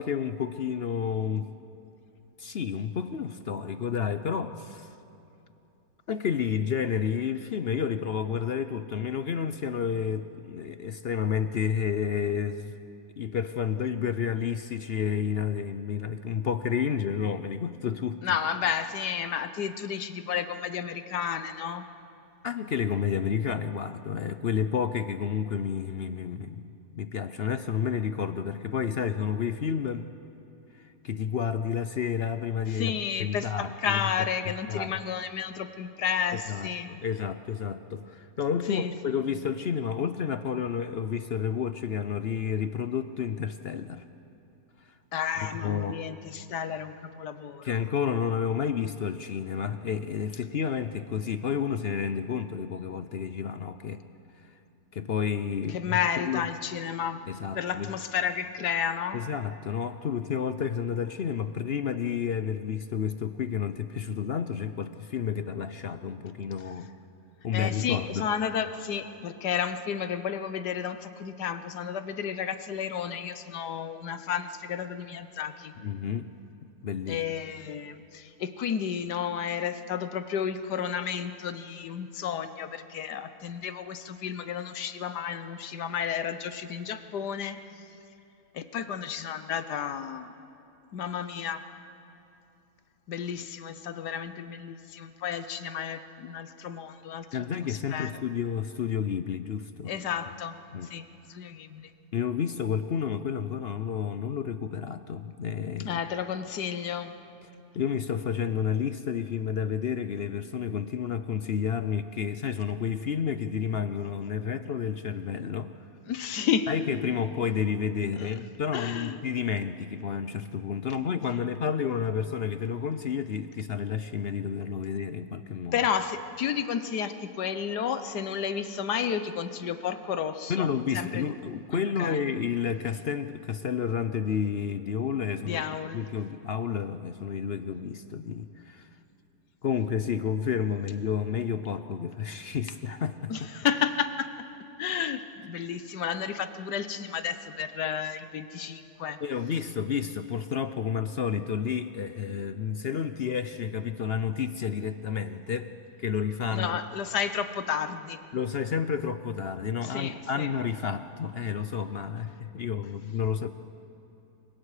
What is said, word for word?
anche un pochino, sì, un pochino storico, dai, però anche lì i generi, il film io riprovo a guardare tutto, a meno che non siano eh, estremamente eh, iper, iperrealistici e ina- ina- un po' cringe, no, me li guardo No, tutti. vabbè, sì, ma ti- tu dici tipo le commedie americane, no? Anche le commedie americane guardo, eh, quelle poche che comunque mi, mi- mi- mi- mi piacciono. Adesso non me ne ricordo perché poi, sai, sono quei film che ti guardi la sera prima di Sì, per addormentarti, per staccare, che non ti staccare. rimangono nemmeno troppo Esatto, impressi. esatto, esatto. No, l'ultimo Sì, film che ho sì. visto al cinema, oltre a Napoleon, ho visto il rewatch che hanno ri- riprodotto Interstellar. Eh, mamma mia, No, Interstellar è un che capolavoro. ancora non avevo mai visto al cinema e- ed effettivamente è così. Poi uno se ne rende conto le poche volte che ci va, no? Che, che Che poi merita il cinema per esatto, l'atmosfera che crea, no? esatto, no? Tu l'ultima volta che sei andato al cinema, prima di aver visto questo qui che non ti è piaciuto tanto, c'è qualche film che ti ha lasciato un pochino un bel Eh, sì, sono ricordo. andata, sì, perché era un film che volevo vedere da un sacco di tempo. Sono andata a vedere Il ragazzo e l'airone. Io sono una fan sfegatata di Miyazaki. Mhm. Bellissimo. E, e quindi no, era stato proprio il coronamento di un sogno perché attendevo questo film che non usciva mai, non usciva mai, era già uscito in Giappone. E poi quando ci sono andata, mamma mia, bellissimo, è stato veramente bellissimo. Poi al cinema è un altro mondo, un'altra Miyazaki è sempre atmosfera. studio, studio Ghibli, giusto? Esatto, Mm. sì, Studio Ghibli. Ne ho visto qualcuno, ma quello ancora non l'ho non l'ho recuperato. Eh, Eh, te lo consiglio. io mi sto facendo una lista di film da vedere che le persone continuano a consigliarmi e che, sai, sono quei film che ti rimangono nel retro del cervello. Sai che Sì. prima o poi devi vedere, però non ti dimentichi poi a un certo punto. No, poi quando ne parli con una persona che te lo consiglia ti, ti sale la scimmia di doverlo vedere in qualche modo. Però se, più di consigliarti quello, se non l'hai visto mai, io ti consiglio Porco Quello l'ho Rosso, visto, sempre di... lu- quello e Ok, il Castel- Castello Errante di, di Hall eh, di sono i Howl. due che ho, Howl, eh, sono i due che ho visto. di- Comunque sì, confermo, meglio, meglio porco che fascista. Bellissimo, l'hanno rifatto pure al cinema adesso per eh, il venticinque. E ho visto, ho visto, purtroppo come al solito lì, eh, eh, se non ti esce, capito, la notizia direttamente, che lo rifanno, No, lo sai troppo tardi. lo sai sempre troppo tardi, no? Han- Sì, sì. Hanno rifatto, eh lo so, ma eh, io non lo sapevo.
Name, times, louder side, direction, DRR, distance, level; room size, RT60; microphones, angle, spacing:
voice 1, 0.0-1.5 2.4-4.9 6.1-12.8 13.2-18.4 22.4-26.6 26.9-30.1 31.0-32.9 33.2-34.0 34.7-35.0 36.3-44.1 45.6-46.0 47.6-54.0 54.9-56.4 57.3-57.9 59.1-66.9 67.4-68.3 75.8-76.3 76.8-77.2 97.3-99.9 100.7-100.9 102.1-106.0 107.7-115.7 116.7-125.8 130.5-135.6 135.9-138.9 139.6-143.3 149.2-155.7 156.0-156.8 158.3-163.5, left 7 dB, 60° left, 11 dB, 0.6 m, -30 dB
voice 2, 18.2-21.9 32.7-36.9 38.7-38.9 45.1-47.8 55.7-57.2 57.5-59.2 67.5-75.7 77.1-87.6 88.5-90.3 90.9-91.6 93.1-98.2 99.8-100.5 100.8-101.9 105.8-107.1 116.1-116.7 118.2-118.3 118.7-119.2 125.7-130.7 130.9-131.3 131.7-132.2 135.4-136.0 143.3-144.3 144.8-149.2 156.5-158.2 159.8-160.5, left 8 dB, 90° left, 10 dB, 1.5 m, -32 dB
29.0 x 24.0 x 4.9 m, 2.9 s
omnidirectional pair, 1.7 m